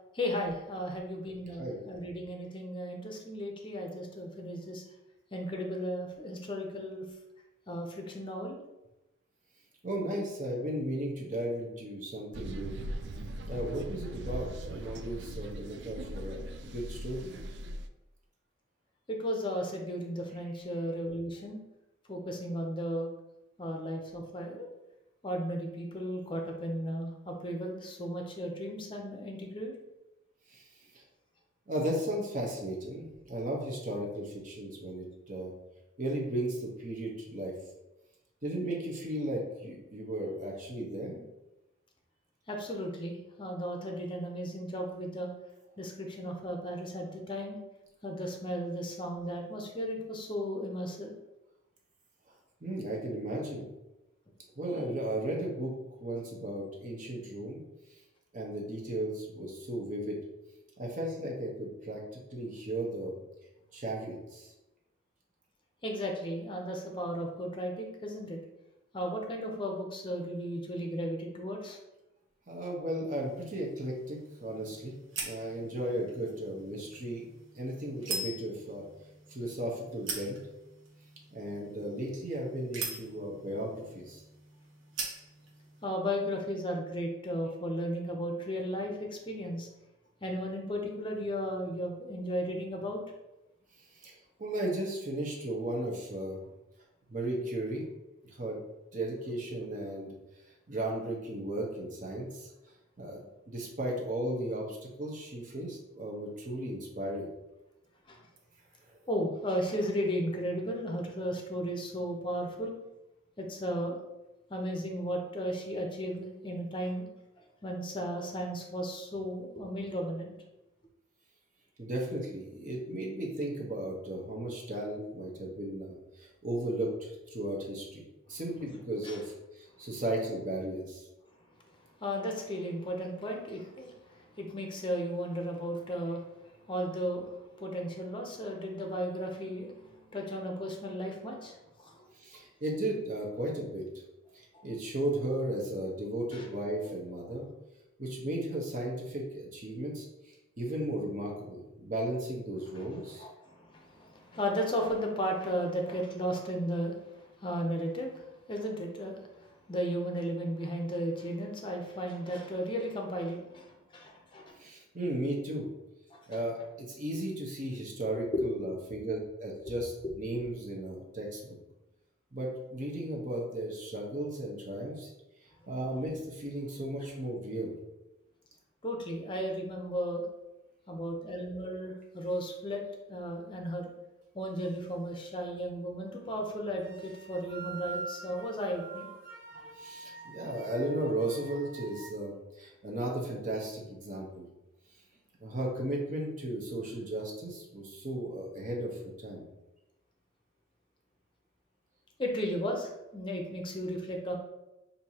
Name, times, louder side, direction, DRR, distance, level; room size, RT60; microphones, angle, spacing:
voice 1, 0.1-4.8 5.3-7.0 7.7-8.6 19.1-21.6 22.1-23.1 23.6-24.7 25.2-29.7 42.5-45.3 45.8-47.6 48.0-51.1 65.8-68.4 68.9-71.8 85.8-89.7 90.2-93.0 108.1-108.2 109.1-112.7 113.4-114.0 114.5-117.1 117.6-120.3 129.0-129.2 132.0-136.2 136.7-142.1 144.5-144.6 146.3-146.5 152.7-152.9 153.2-164.6 166.1-166.4 168.3-169.0 170.0-170.1 178.8-180.2 180.9-182.8 183.1-183.9 184.3-189.1 189.5-189.6 202.2-204.4, equal, 25° left, 2 dB, 0.7 m, -35 dB
voice 2, 9.8-12.8 13.5-17.3 30.5-30.6 30.9-31.0 31.7-35.5 36.0-37.6 38.4-41.2 52.6-53.7 54.6-55.7 56.0-57.6 58.3-60.2 60.8-63.1 63.7-64.5 72.5-74.9 75.2-77.3 77.5-78.8 79.3-80.4 81.3-84.2 94.0-94.1 94.4-96.4 97.1-97.9 98.4-98.6 98.9-100.1 100.7-102.5 103.0-107.3 121.8-128.0 128.3-131.0 142.1-143.8 144.3-147.5 148.0-153.3 164.6-165.7 166.3-171.5 172.3-175.1 175.7-177.8 189.8-194.5 195.4-199.4, right 1 dB, 40° right, -1 dB, 1.0 m, -35 dB
sound 1, 12.3-17.9, right 1 dB, 60° right, 0.3 m, -40 dB
sound 2, 73.2-85.9, right 3 dB, 85° right, 1.2 m, -43 dB
sound 3, 186.8-192.1, right 4 dB, 15° right, 1.4 m, -44 dB
6.6 x 2.7 x 2.9 m, 0.96 s
head